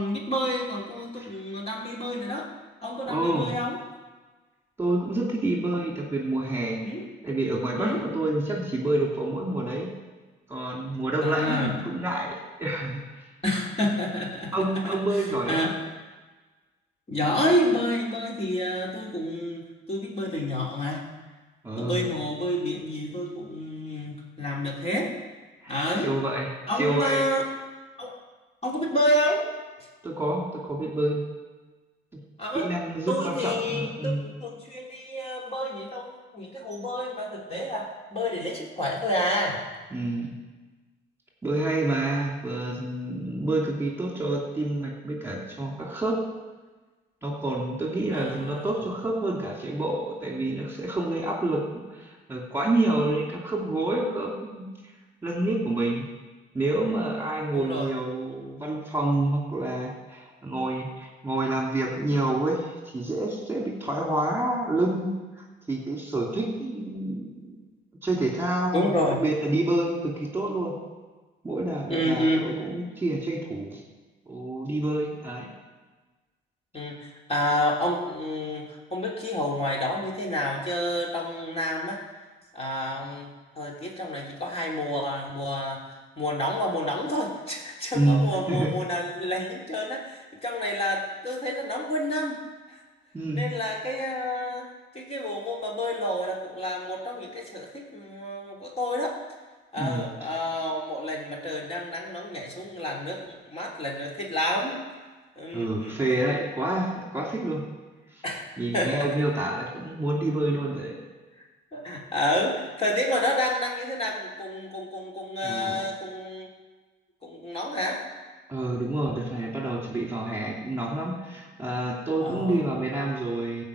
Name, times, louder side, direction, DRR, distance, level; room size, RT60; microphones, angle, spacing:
voice 1, 0.0-2.5 2.8-3.8 6.8-7.0 7.8-8.0 11.2-11.8 13.4-15.0 15.5-15.8 17.1-21.1 21.7-25.1 25.7-26.1 26.7-27.5 28.0-28.2 28.6-29.5 32.4-32.7 33.1-39.6 48.1-48.7 57.5-57.9 68.7-69.2 71.9-72.5 76.7-82.0 82.5-83.3 83.5-85.8 86.2-92.4 92.7-92.8 93.3-94.7 94.9-99.2 99.7-104.8 105.4-105.9 108.2-109.1 111.4-111.5 111.7-116.5 117.2-118.0 122.2-122.6, left 1 dB, 30° left, -2 dB, 3.2 m, -29 dB
voice 2, 3.1-3.5 4.8-6.8 7.2-9.9 10.5-13.0 14.5-15.7 21.6-22.1 25.6-27.2 30.0-31.2 32.5-34.3 39.9-40.3 41.4-46.3 47.2-54.7 55.2-56.1 56.5-67.6 68.0-70.7 71.4-73.8 74.3-75.5 87.9-88.7 93.1-93.5 99.8-100.1 105.5-107.6 108.6-111.0 115.4-115.8 118.5-123.6, right 2 dB, 10° right, -2 dB, 2.9 m, -28 dB
14.5 x 5.5 x 8.5 m, 1.3 s
cardioid pair, 90°, 20 cm